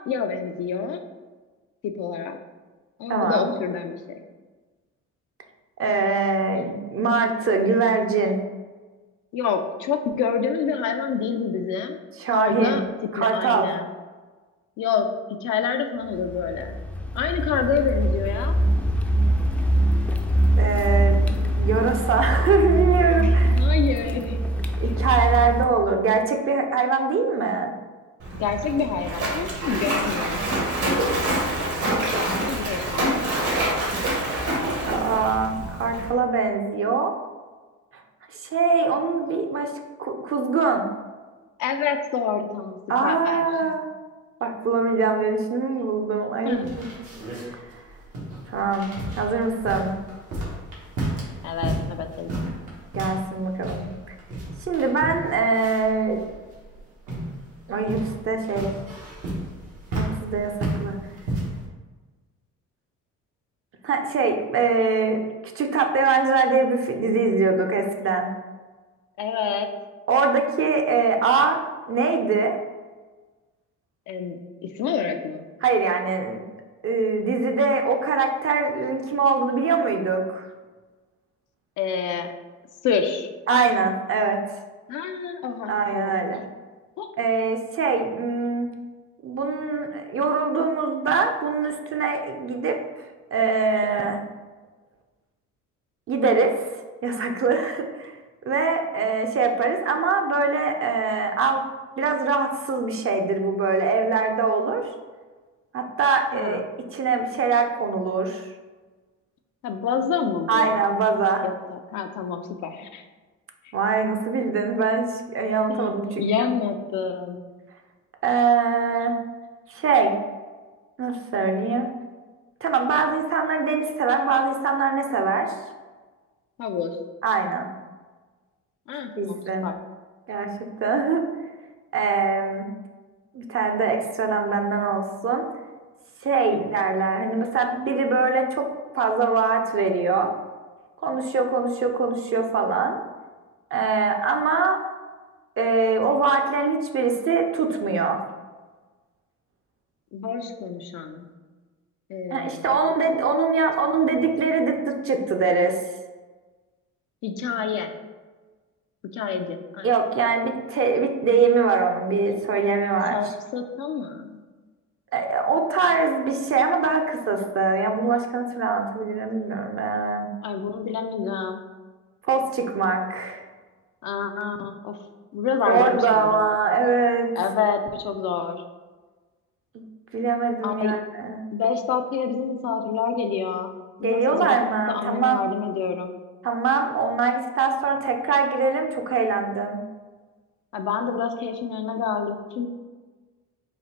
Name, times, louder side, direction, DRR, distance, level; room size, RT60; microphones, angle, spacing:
voice 1, 0.1-1.0 1.8-2.4 3.0-4.2 9.3-12.0 12.3-12.8 13.2-13.9 14.8-15.1 15.4-16.8 17.1-18.6 23.2-24.4 28.4-30.8 31.1-31.3 31.6-33.1 41.6-43.7 46.4-46.7 51.4-52.6 69.2-69.7 74.1-75.5 81.8-82.3 82.8-83.3 84.9-86.5 87.0-87.1 106.3-106.7 109.6-110.8 111.4-113.0 115.7-117.4 126.6-127.0 128.9-129.8 136.5-136.6 150.1-151.3 152.1-152.7 157.2-157.9 159.1-159.9 163.1-164.4 170.4-171.6 174.0-175.0 175.3-176.5 177.4-178.6 180.6-180.9 181.5-183.7 184.0-184.5 184.9-186.1 190.7-192.7, left 7 dB, 80° left, 6 dB, 0.5 m, -27 dB
voice 2, 3.1-3.5 5.8-8.4 12.2-12.8 13.1-13.7 20.6-23.6 24.8-27.7 34.9-37.1 38.4-39.7 40.0-40.8 42.9-43.8 44.4-46.9 48.5-48.9 49.2-49.9 52.9-54.1 54.6-56.2 57.7-58.7 59.9-60.5 60.8-61.0 63.8-65.2 65.6-68.3 70.1-72.6 75.6-76.4 76.8-80.5 83.5-84.4 85.7-86.4 87.2-88.7 89.2-92.8 93.3-94.2 96.1-96.5 97.0-98.1 98.5-101.6 102.0-104.8 105.7-106.6 106.9-108.5 110.5-111.4 113.7-115.1 115.3-116.5 118.2-119.1 119.7-120.1 121.0-121.9 122.6-125.5 127.2-127.7 129.2-129.7 130.3-131.2 131.9-132.7 133.3-135.5 136.2-138.7 138.9-140.3 141.0-143.0 143.7-144.8 145.6-148.2 152.3-155.8 159.8-163.2 165.1-170.3 172.3-173.4 175.7-177.3 180.1-181.4 184.0-185.5 186.4-189.8, right 4 dB, 45° right, 5 dB, 0.6 m, -23 dB
Car, 16.2-25.7, right 1 dB, 5° left, 0.3 m, -22 dB
Splash splatter, 28.2-36.1, right 1 dB, 70° right, 1.4 m, -26 dB
sound 1, 46.5-61.7, right 1 dB, 90° right, 1.3 m, -33 dB
4.1 x 2.4 x 4.2 m, 1.3 s
cardioid pair, 90°, 30 cm